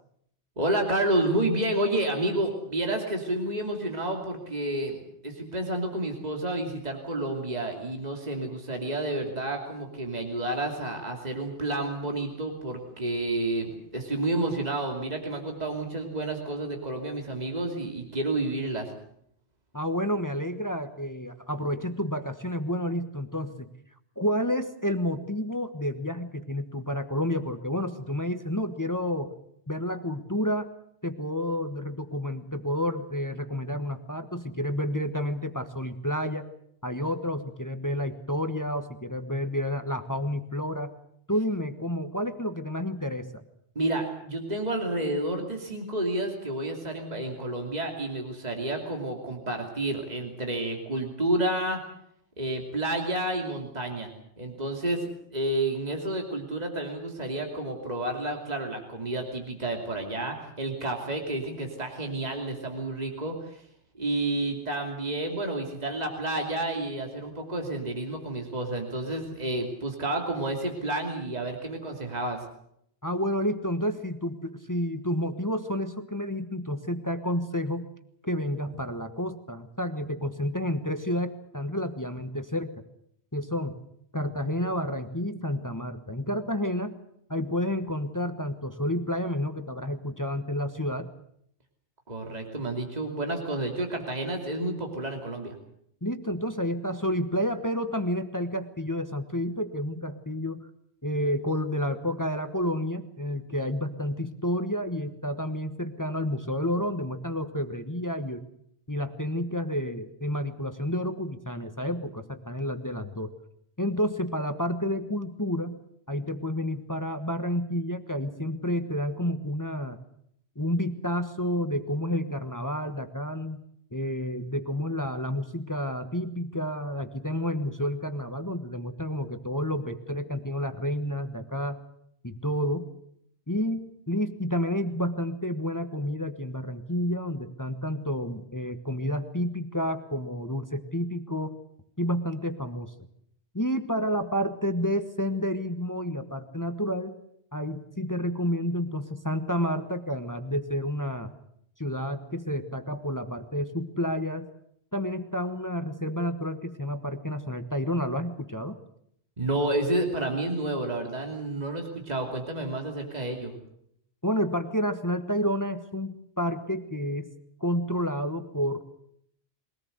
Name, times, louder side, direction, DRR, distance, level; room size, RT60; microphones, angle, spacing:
voice 1, 0.6-18.9 43.7-51.8 52.4-54.1 54.4-63.7 63.9-72.4 92.1-95.6 159.4-163.5, right 1 dB, 40° right, 2 dB, 3.0 m, -30 dB
voice 2, 19.7-23.7 24.2-29.3 29.7-30.7 31.0-36.5 36.8-40.9 41.3-43.4 73.0-77.9 78.2-82.8 83.3-83.8 84.1-87.0 87.3-91.1 96.0-100.7 101.0-108.4 108.9-113.3 113.8-115.8 116.1-120.0 120.6-123.6 123.9-131.8 132.2-132.9 133.5-133.8 134.1-141.6 142.0-142.9 143.5-147.1 147.5-151.3 151.8-154.5 154.9-158.8 164.2-167.3 167.6-169.0, equal, 15° left, 8 dB, 1.2 m, -30 dB
23.0 x 18.0 x 8.0 m, 0.70 s
omnidirectional pair, 1.1 m